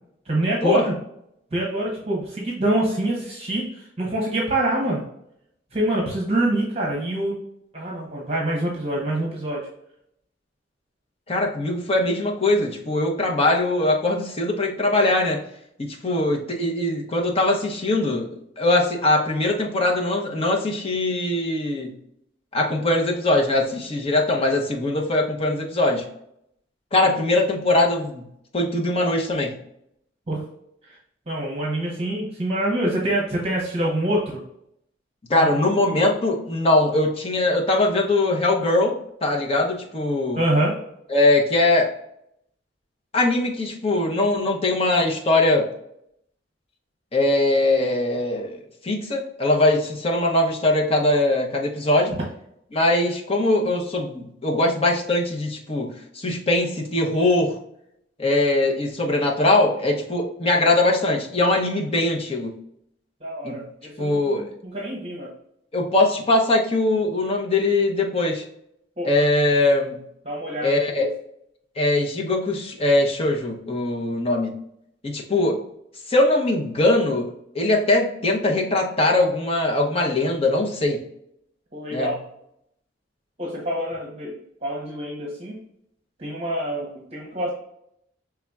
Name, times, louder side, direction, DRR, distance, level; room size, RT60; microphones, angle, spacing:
voice 1, 0.2-0.9 1.5-5.0 5.7-7.4 7.7-9.6 30.3-30.4 30.9-31.0 31.3-34.4 35.4-35.6 40.4-40.7 63.2-65.3 69.0-69.2 70.2-71.1 81.7-82.2 83.4-85.6 86.2-87.5, right 1 dB, 35° right, -2 dB, 1.0 m, -26 dB
voice 2, 11.3-15.4 15.8-21.9 22.5-26.1 26.9-28.3 28.5-29.6 35.3-40.4 41.1-41.9 43.1-45.7 47.1-52.1 52.7-57.5 58.2-62.5 63.4-63.6 64.0-64.5 65.7-68.4 69.0-70.0 70.6-71.1 71.8-74.5 75.0-75.6 76.1-81.0 81.9-82.2, left 2 dB, 35° left, -1 dB, 0.9 m, -21 dB
5.7 x 3.5 x 2.3 m, 0.75 s
head